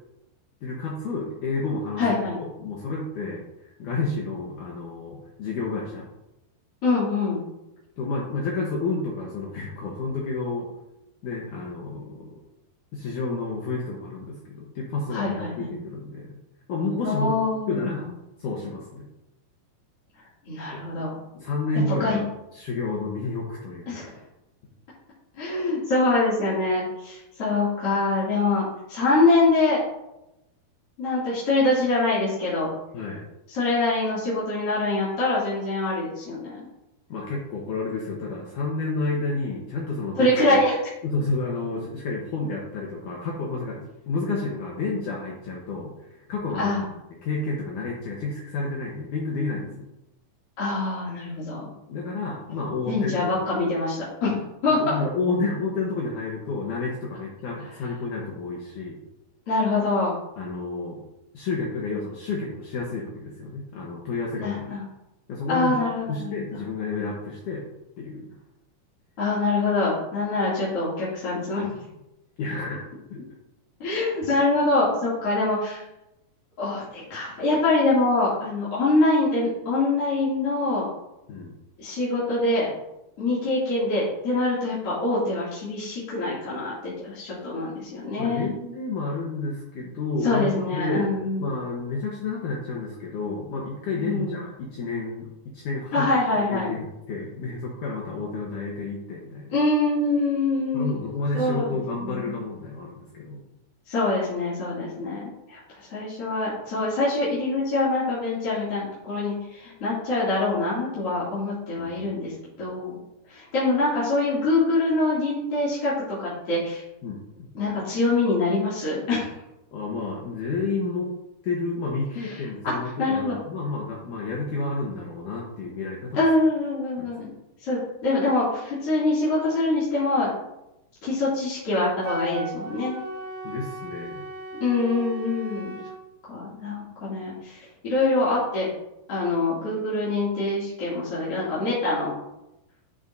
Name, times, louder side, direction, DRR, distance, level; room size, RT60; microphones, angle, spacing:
voice 1, 0.6-3.4 3.8-6.0 8.0-10.7 11.2-12.4 12.9-16.4 16.7-17.3 17.7-18.1 18.4-19.1 20.7-21.1 21.3-22.3 22.5-24.0 32.9-33.2 37.1-40.6 41.0-46.8 47.2-49.9 51.9-53.4 54.8-59.0 60.4-61.0 61.3-64.7 65.3-65.8 66.1-67.7 68.0-68.3 72.4-73.2 81.3-81.5 88.2-95.3 95.5-96.1 96.4-99.5 100.7-103.4 111.8-112.1 117.0-117.5 119.7-121.1 121.4-126.2 127.0-127.1 133.4-134.2, left 3 dB, 65° left, -3 dB, 2.3 m, -30 dB
voice 2, 2.0-2.4 6.8-7.4 15.1-15.7 17.0-18.0 20.5-21.1 22.0-22.2 23.9-24.2 25.4-29.8 31.0-32.7 33.5-36.7 40.2-40.8 46.6-46.8 50.6-51.7 52.5-52.6 52.9-54.4 54.6-55.0 59.5-60.2 64.4-64.8 65.5-66.6 69.2-71.9 73.8-75.8 76.6-80.8 81.8-82.7 83.2-86.7 87.1-88.5 90.2-91.5 94.0-94.4 95.9-96.8 99.5-100.9 101.3-102.3 103.9-113.0 113.3-115.9 116.2-116.8 117.6-119.3 122.2-123.4 126.1-127.3 127.6-130.3 131.0-132.9 134.6-135.8 136.3-138.7 139.1-142.1, left 2 dB, 40° left, -10 dB, 3.4 m, -24 dB
Wind instrument woodwind instrument, 132.0-136.0, right 3 dB, 65° right, 2.3 m, -37 dB
12.0 x 7.0 x 2.7 m, 0.90 s
omnidirectional pair, 4.4 m